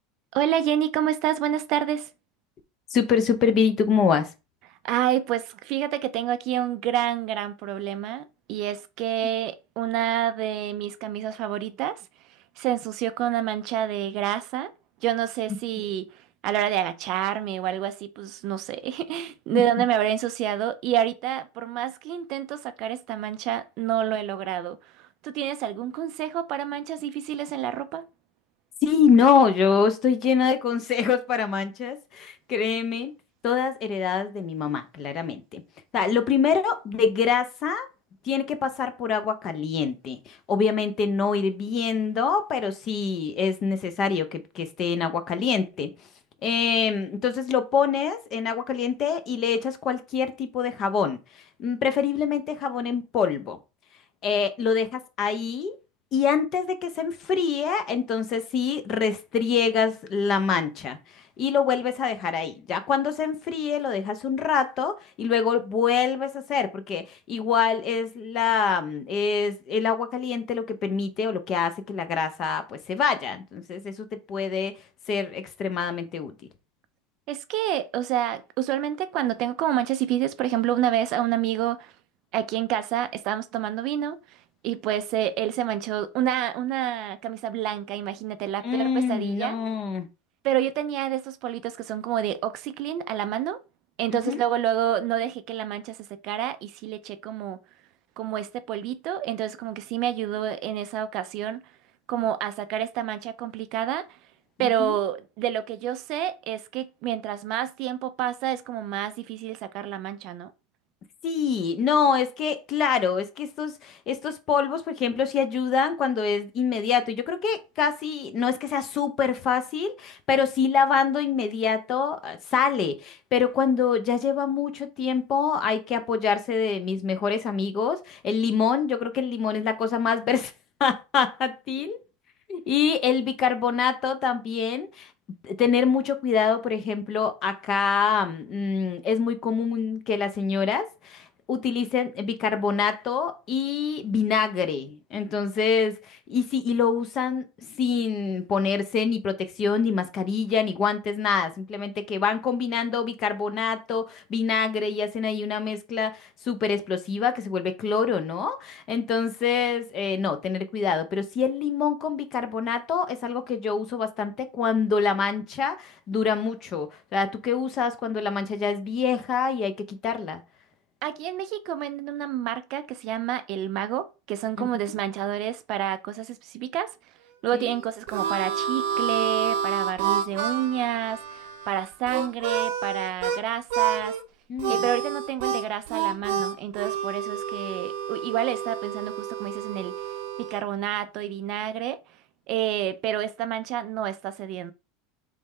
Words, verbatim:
Hola Jenny, ¿cómo estás? Buenas tardes. Súper, súper bien. ¿Y tú cómo vas? Ay, pues fíjate que tengo aquí un gran, gran problema y es que una de mis camisas favoritas se ensució con una mancha de grasa. Yo no sé si a la hora de agacharme o algo así, pues no sé de dónde me habrá ensuciado y ahorita por más que intento sacar esta mancha, no lo he logrado. ¿Tú tienes algún consejo para manchas difíciles en la ropa? Sí, no, yo estoy llena de consejos para manchas, créeme, todas heredadas de mi mamá, claramente. O sea, lo primero, de grasa, tiene que pasar por agua caliente. Obviamente no hirviendo, pero sí es necesario que, que esté en agua caliente. Em, entonces lo pones en agua caliente y le echas cualquier tipo de jabón, mm, preferiblemente jabón en polvo. Eh, lo dejas ahí y antes de que se enfríe, entonces sí restriegas la mancha y lo vuelves a dejar ahí. Ya cuando se enfríe, lo dejas un rato y luego vuelves a hacer, porque igual es la, es el agua caliente lo que permite o lo que hace que la grasa pues se vaya. Entonces eso te puede ser extremadamente útil. Es que, o sea, usualmente cuando tengo como manchas difíciles, por ejemplo, una vez a un amigo aquí en casa estábamos tomando vino y pues eh, él se manchó una, una camisa blanca, imagínate, la peor Mm, pesadilla, no. pero yo tenía de estos politos que son como de OxiClean a la mano, entonces Ujú. luego, luego no dejé que la mancha se secara y sí le eché como, como este polvito, entonces como que sí me ayudó en esa ocasión como a sacar esta mancha complicada, Ujú. pero de lo que yo sé es que mientras más tiempo pasa es como más difícil sacar la mancha, ¿no? Sí, no, es que, claro, es que estos, estos polvos, por ejemplo, sí ayudan cuando es inmediato. Yo creo que casi, no es que sea súper fácil, pero sí lavando inmediato ah, sale. Pero cuando ya lleva mucho tiempo, hay que apoyarse de mis mejores amigos. El limón, yo creo que el limón es la cosa más versátil. Y el bicarbonato también, tener mucho cuidado, por ejemplo, acá mm, es muy común que las señoras utilicen bicarbonato y vinagre. Entonces, y si y lo usan sin ponerse ni protección, ni mascarilla, ni guantes, nada, simplemente que van combinando bicarbonato, vinagre y hacen ahí una mezcla súper explosiva que se vuelve cloro, ¿no? Entonces, eh, no, tener cuidado. Pero sí el limón con bicarbonato es algo que yo uso bastante cuando la mancha dura mucho. O sea, ¿tú qué usas cuando la mancha ya es vieja y hay que quitarla? Aquí en México venden una marca que se llama El Mago, que son como Ujú. desmanchadores para cosas específicas. Luego tienen ¿Sí? cosas como para chicle, para barniz de uñas, para sangre, para grasas. Eh, pero ahorita no tengo el de grasa a la mano, entonces por eso es que u- igual estaba pensando justo como dices en el bicarbonato y vinagre, eh, pero esta mancha no está cediendo.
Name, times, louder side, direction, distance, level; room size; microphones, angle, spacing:
voice 1, 0.3-2.1 4.8-12.0 12.6-14.7 15.0-28.1 77.3-81.9 82.3-84.2 84.6-89.6 90.4-93.6 94.0-97.6 98.2-101.6 102.1-104.1 104.6-110.5 171.0-176.9 177.4-184.1 184.7-190.0 190.4-192.0 192.5-194.7, right 11 dB, 40° right, 0.3 m, -28 dB
voice 2, 2.9-4.3 19.5-19.6 28.8-33.1 33.4-35.6 35.9-37.9 38.2-45.9 46.4-51.2 51.6-53.6 54.2-55.8 56.1-61.0 61.4-73.9 74.3-74.7 75.1-76.3 88.6-90.1 94.1-94.4 104.8-104.9 111.2-130.5 130.8-132.0 132.5-135.1 135.4-170.4 174.6-174.7 177.5-177.7 184.5-184.8, left 6 dB, 30° left, 0.5 m, -25 dB
Harmonica, 177.6-183.4 183.7-184.2 184.6-190.6, right 8 dB, 60° right, 0.7 m, -29 dB
4.2 x 3.1 x 3.6 m
supercardioid pair, 175°, 0 cm